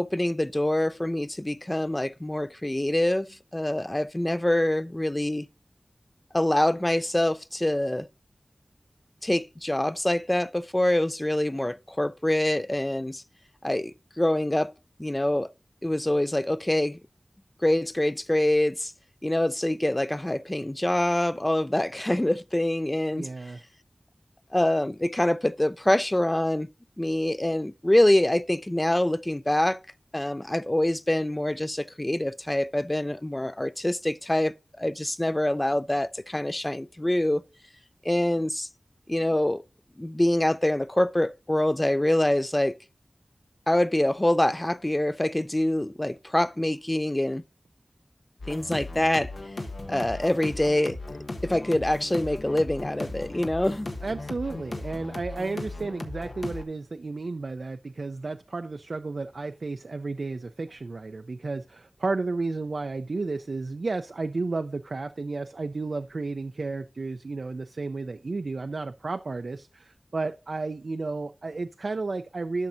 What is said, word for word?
opening the door for me to become, like, more creative. Uh, I've never really allowed myself to take jobs like that before. It was really more corporate, and I growing up, you know, it was always like, "Okay, grades, grades, grades," you know, so you get, like, a high-paying job, all of that kind of thing, and, Yeah. um, it kinda put the pressure on me, and really, I think now looking back, um, I've always been more just a creative type. I've been a more artistic type. I just never allowed that to kinda shine through, and, you know, being out there in the corporate world, I realized, like, I would be a whole lot happier if I could do, like, prop making and things like that, uh, every day, if I could actually make a living out of it, you know? Absolutely, and I, I understand exactly what it is that you mean by that, because that's part of the struggle that I face every day as a fiction writer. Because part of the reason why I do this is, yes, I do love the craft, and yes, I do love creating characters, you know, in the same way that you do. I'm not a prop artist, but I, you know, I, it's kind of like I really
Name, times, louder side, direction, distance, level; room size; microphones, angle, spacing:
voice 1, 0.0-5.5 6.3-8.1 9.2-13.2 13.6-14.7 15.0-15.5 15.8-17.0 17.6-18.9 19.2-23.3 24.5-26.7 27.0-29.8 30.1-37.4 38.0-38.7 39.1-39.6 40.0-42.7 43.7-47.4 48.5-49.3 49.9-51.0 51.4-53.9, left 1 dB, 20° left, 0.4 m, -25 dB
voice 2, 23.1-23.6 54.0-72.7, right 3 dB, 80° right, 0.4 m, -32 dB
sound 1, 48.4-56.6, left 2 dB, 85° left, 1.2 m, -37 dB
12.0 x 6.0 x 2.6 m
wide cardioid pair, 50°, 0 cm